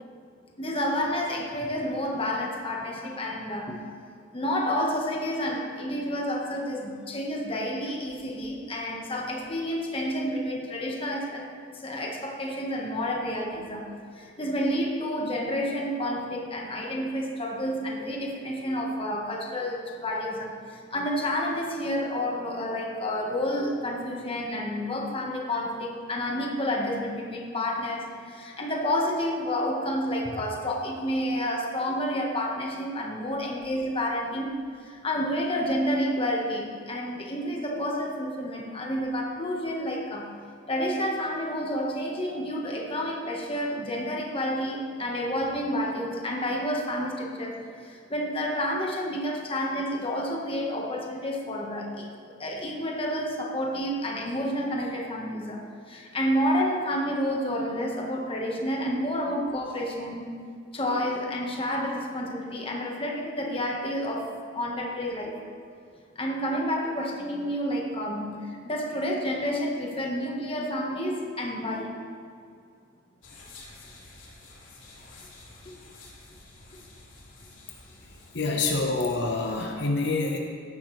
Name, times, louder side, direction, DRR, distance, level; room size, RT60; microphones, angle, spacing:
voice 1, 0.6-3.8 4.3-11.5 11.8-13.9 14.1-20.5 20.9-34.5 34.8-40.3 40.7-47.6 47.8-52.1 52.4-60.3 60.7-65.4 66.1-71.9, equal, 30° left, -1 dB, 1.4 m, -29 dB
sound 1, 73.2-79.6, left 2 dB, 80° left, 2.8 m, -50 dB
voice 2, 78.3-80.4, left 3 dB, 60° left, 0 dB, 1.2 m, -26 dB
15.0 x 11.5 x 3.3 m, 2.2 s
head